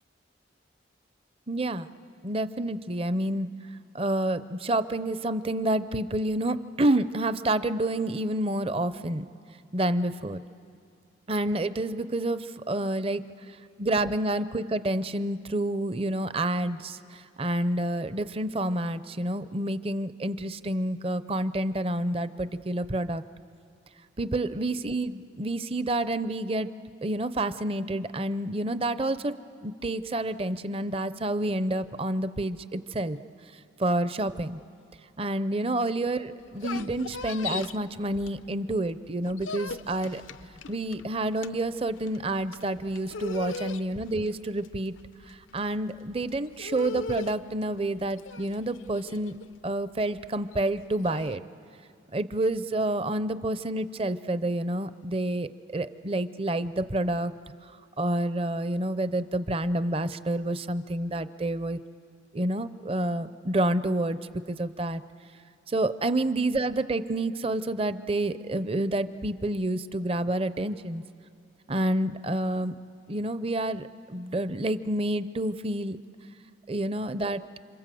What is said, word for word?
Yeah, definitely. I mean, uh, shopping is something that people, you know, have started doing even more often than before. And it is because of uh, like grabbing our quick attention through, you know, ads and uh, different formats, you know, making interesting uh, content around that particular product. People we see we see that and we get, you know, fascinated, and you know that also takes our attention, and that's how we end up on the page itself for shopping. And you know, earlier we didn't spend as much money into it, you know, because our we had only a certain ads that we used to watch, and you know they used to repeat, and they didn't show the product in a way that you know the person uh, felt compelled to buy it. It was uh, on the person itself whether you know they uh, like like the product, or uh, you know whether the brand ambassador was something that they were, you know uh, drawn towards because of that. So I mean, these are the techniques also that they uh, uh, that people use to grab our attentions. And um, you know we are uh, like made to feel, you know that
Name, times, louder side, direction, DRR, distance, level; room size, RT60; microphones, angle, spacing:
voice 1, 1.5-3.5 3.9-9.3 9.7-10.4 11.3-23.2 24.2-26.7 27.0-29.3 29.6-33.2 33.8-34.6 35.2-40.2 40.7-45.0 45.3-49.4 49.6-51.4 52.1-57.3 58.0-61.8 62.3-64.2 64.5-65.0 65.7-71.0 71.7-72.8 73.1-76.0 76.7-77.4, right 1 dB, 30° right, 13 dB, 0.6 m, -29 dB
sound 1, 36.4-38.7 39.0-51.4, left 4 dB, 85° left, 0.6 m, -39 dB
28.0 x 26.5 x 7.7 m, 2.4 s
head